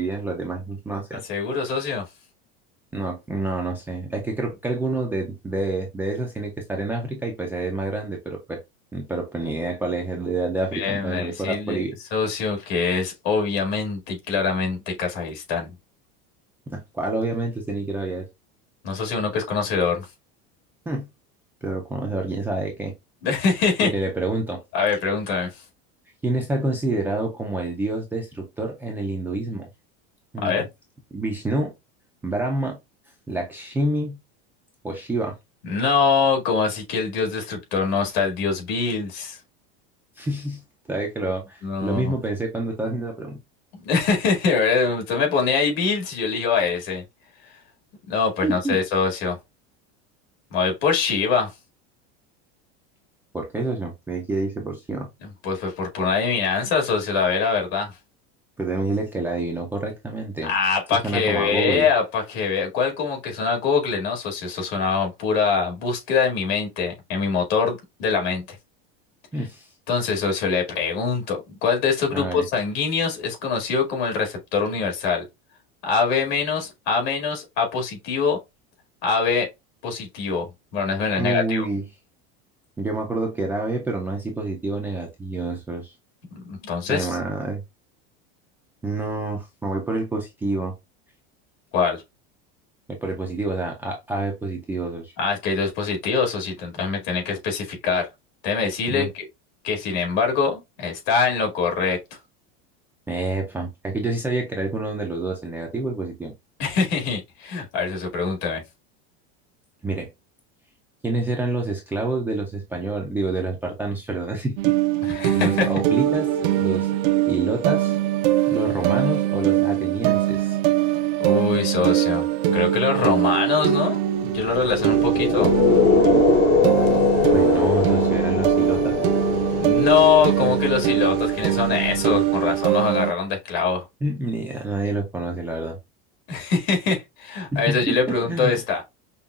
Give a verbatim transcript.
días, los demás no sé. ¿Seguro, socio? No, no, no sé. Es que creo que algunos de, de, de esos tienen que estar en África y pues es más grande, pero pues, pero pues ni idea cuál es el de, de África, Déjeme entonces por, por decirle, ahí. socio, que es obviamente y claramente Kazajistán. No, ¿cuál obviamente usted ni quiere ver? No, socio, uno que es conocedor. Hmm, pero conocedor, quién sabe qué. Mire, le pregunto, A ver, pregúntame. ¿quién está considerado como el dios destructor en el hinduismo? A Mm, ver. ¿Vishnu, Brahma, Lakshmi o Shiva? No, como así que el dios destructor no está el dios Bills. ¿Sabe que lo, lo mismo No. pensé cuando estaba haciendo la pregunta? Usted me ponía ahí Bills y yo le iba a ese. No, pues no sé, socio. Me voy por Shiva. ¿Por qué eso yo? ¿Qué dice por Shiva? Pues fue por pura adivinanza, socio, la vera, verdad. Pues déjeme decirle que la adivinó correctamente. Ah, Esto para que suena como a Google. vea, para que vea. ¿Cuál como que suena Google, no, socio? Eso suena a pura búsqueda en mi mente, en mi motor de la mente. Hmm, Entonces, socio, le pregunto, ¿cuál de estos A grupos ver, sanguíneos es conocido como el receptor universal? A B menos, A menos, A positivo, A B positivo. Bueno, no es menos, es negativo. uy, yo me acuerdo que era B, pero no es si positivo o negativo, eso es... Ay, Entonces, madre. No, me voy por el positivo. ¿cuál? Voy por el positivo, o sea, A, A B positivo, dos. Ah, es que hay dos positivos, socito, entonces me tiene que especificar. Déjeme decirle Mm, que, que, sin embargo, está en lo correcto. Epa, aquí yo sí sabía que era alguno de los dos, el negativo y el positivo. A ver, socio, pregúnteme. Mire, ¿quiénes eran los esclavos de los españoles, digo, de los espartanos, perdón? ¿Los hoplitas, los hilotas, los romanos o los atenienses? Uy, socio, creo que los romanos, ¿no? Yo lo relaciono un poquito. Pues no, esos eran los hilotas. No, ¿cómo que los hilotos? ¿Quiénes son esos? Con razón los agarraron de esclavos. Ni idea, nadie los conoce, la verdad. A ver, socio, yo le pregunto esta.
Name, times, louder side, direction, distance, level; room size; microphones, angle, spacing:
voice 1, 0.0-1.2 2.9-8.6 8.9-12.0 16.7-18.3 20.9-21.1 21.6-22.9 23.8-24.6 26.2-29.7 30.3-30.7 31.1-31.7 32.2-32.8 33.3-34.2 34.8-35.4 40.2-43.4 48.4-48.8 53.3-55.1 58.6-60.5 61.0-61.9 69.3-69.7 72.1-72.5 81.2-81.9 82.8-85.9 86.9-87.6 88.8-90.7 92.9-95.1 98.9-99.1 103.1-106.3 109.8-110.1 111.0-114.7 115.3-116.9 117.3-118.0 118.5-120.6 127.3-129.0 134.0-135.8 137.5-138.6, right 2 dB, 5° right, 0.3 m, -27 dB
voice 2, 1.3-2.0 10.7-11.8 12.1-15.7 18.8-20.1 23.2-23.9 24.7-25.5 30.4-30.6 35.6-39.4 41.6-42.1 43.7-47.0 48.1-49.4 50.5-51.5 55.2-57.9 60.4-68.6 69.9-75.2 75.8-78.4 79.0-79.5 79.8-80.5 80.7-81.7 86.3-87.2 91.7-92.0 95.2-98.1 98.4-99.2 99.6-102.0 106.6-108.6 115.0-115.7 121.2-122.3 122.5-125.5 129.6-133.8 136.3-138.8, left 5 dB, 70° left, 2.0 m, -23 dB
sound 1, 114.6-133.1, right 13 dB, 85° right, 0.6 m, -22 dB
sound 2, 124.4-132.5, left 6 dB, 35° left, 0.6 m, -22 dB
5.4 x 2.2 x 2.3 m
supercardioid pair, 160°, 31 cm